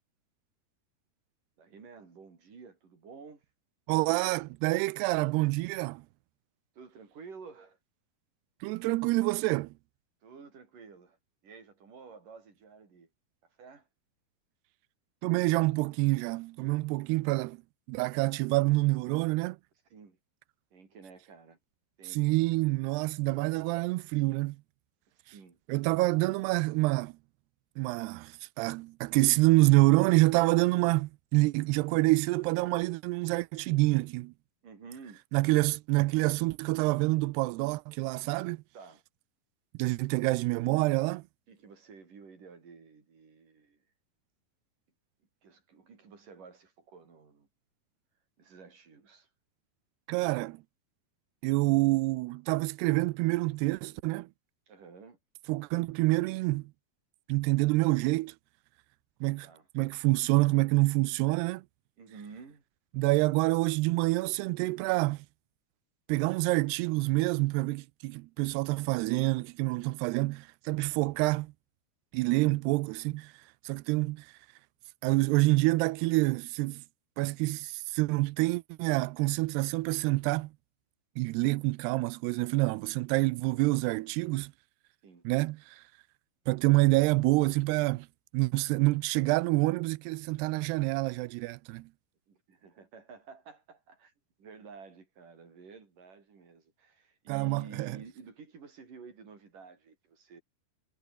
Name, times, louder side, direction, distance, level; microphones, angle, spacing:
voice 1, 1.6-3.4 6.7-7.8 10.2-11.2 11.4-13.1 13.6-13.9 19.9-20.2 20.7-21.6 22.0-22.3 25.3-25.6 34.6-35.2 38.7-39.0 41.5-43.8 45.4-47.5 48.4-49.3 54.7-55.2 59.4-59.7 62.0-62.6 85.0-85.2 92.3-94.1 94.4-100.4, right 5 dB, 55° right, 6.4 m, -51 dB
voice 2, 3.9-6.0 8.6-9.7 15.2-17.6 17.9-19.6 22.1-24.6 25.7-27.1 27.8-34.3 35.3-38.6 39.8-41.2 50.1-50.6 51.4-54.3 55.5-56.7 57.3-58.3 59.2-59.5 59.8-61.6 62.9-65.3 66.1-71.5 72.1-73.3 73.7-74.3 75.0-76.8 77.2-80.5 81.2-84.5 85.3-85.8 86.5-88.1 88.3-91.9 97.3-97.9, right 21 dB, 90° right, 2.7 m, -27 dB
omnidirectional pair, 4.6 m